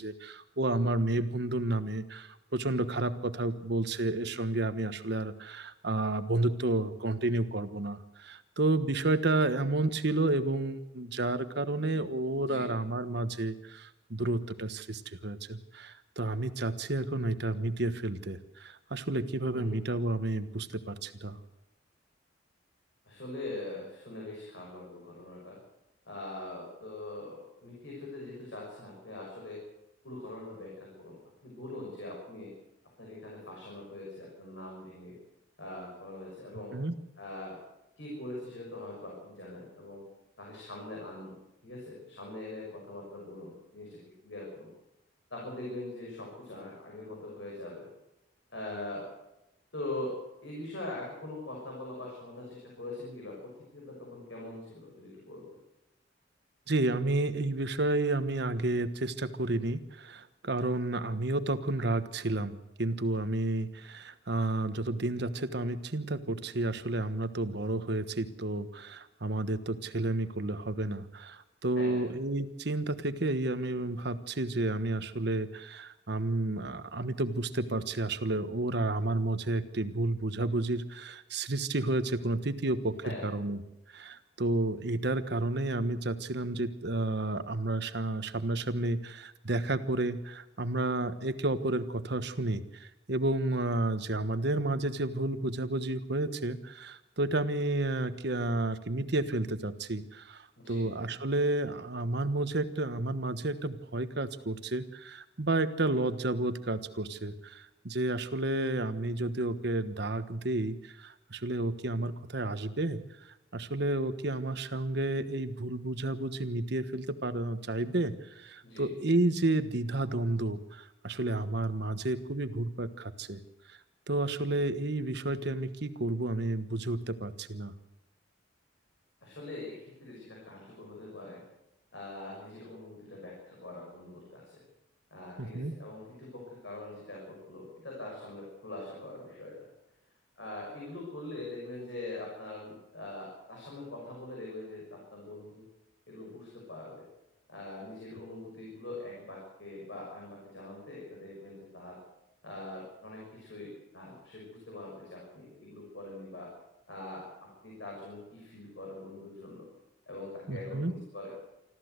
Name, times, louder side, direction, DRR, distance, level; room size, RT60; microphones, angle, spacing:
voice 1, 0.0-21.4 36.7-36.9 56.7-83.6 83.9-113.0 113.5-123.4 123.7-123.8 124.1-127.7 135.4-135.7 160.5-160.9, right 2 dB, 60° right, 11 dB, 1.3 m, -31 dB
voice 2, 12.3-12.7 19.5-19.8 23.0-25.6 26.0-29.6 30.0-32.5 33.0-35.2 35.6-36.7 37.2-37.6 38.0-40.0 40.4-41.3 41.6-44.0 44.2-44.7 45.3-47.9 48.5-49.1 49.7-50.1 50.4-55.4 71.8-72.1 83.0-83.3 100.6-100.9 105.9-106.0 118.6-118.9 129.2-131.4 131.9-134.4 135.1-139.7 140.4-145.6 146.1-147.0 147.5-152.0 152.4-156.5 156.9-159.6 160.1-161.3, left 2 dB, 70° left, -2 dB, 6.3 m, -43 dB
25.5 x 14.5 x 8.1 m, 0.92 s
head